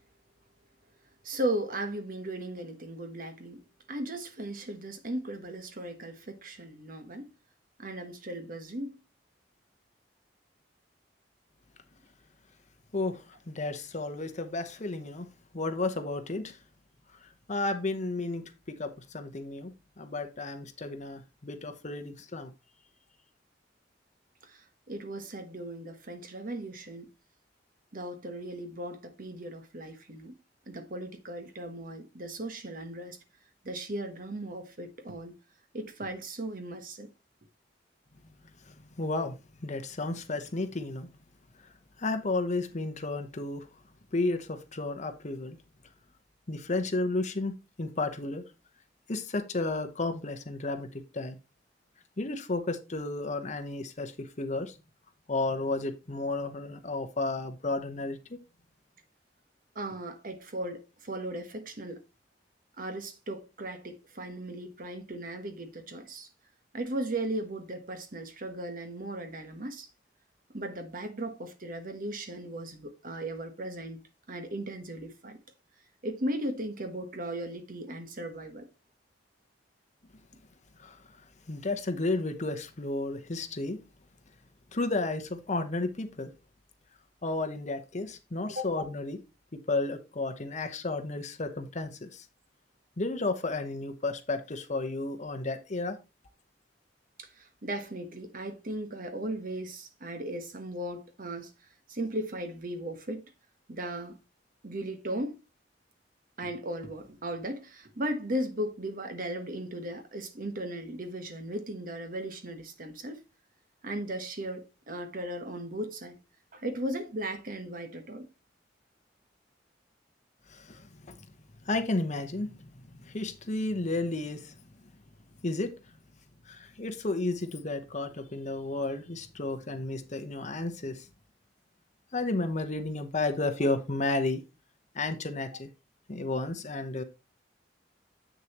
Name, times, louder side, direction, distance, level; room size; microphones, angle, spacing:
voice 1, 1.2-3.6 3.9-7.2 7.8-9.0 24.4-27.1 27.9-30.3 30.7-33.2 33.6-35.4 35.7-37.1 59.7-62.0 62.8-66.3 66.7-69.9 70.5-74.0 74.3-75.4 76.0-78.7 88.5-88.6 97.2-101.5 101.9-103.2 103.7-104.1 104.6-105.4 106.4-113.2 113.8-116.2 116.5-118.3, right 1 dB, 50° right, 1.2 m, -37 dB
voice 2, 12.9-15.3 15.5-16.6 17.2-22.5 38.7-39.3 39.6-41.1 42.0-43.7 44.1-45.6 46.5-48.4 49.1-50.9 51.1-51.4 52.2-54.7 55.3-58.4 80.8-81.0 81.5-83.8 84.7-86.3 87.2-89.2 89.7-92.2 93.0-96.0 120.5-121.3 121.6-124.6 125.4-125.7 126.5-131.1 132.1-134.4 134.9-135.7 136.1-137.0, left 2 dB, 40° left, 0.9 m, -32 dB
7.9 x 6.5 x 3.0 m
head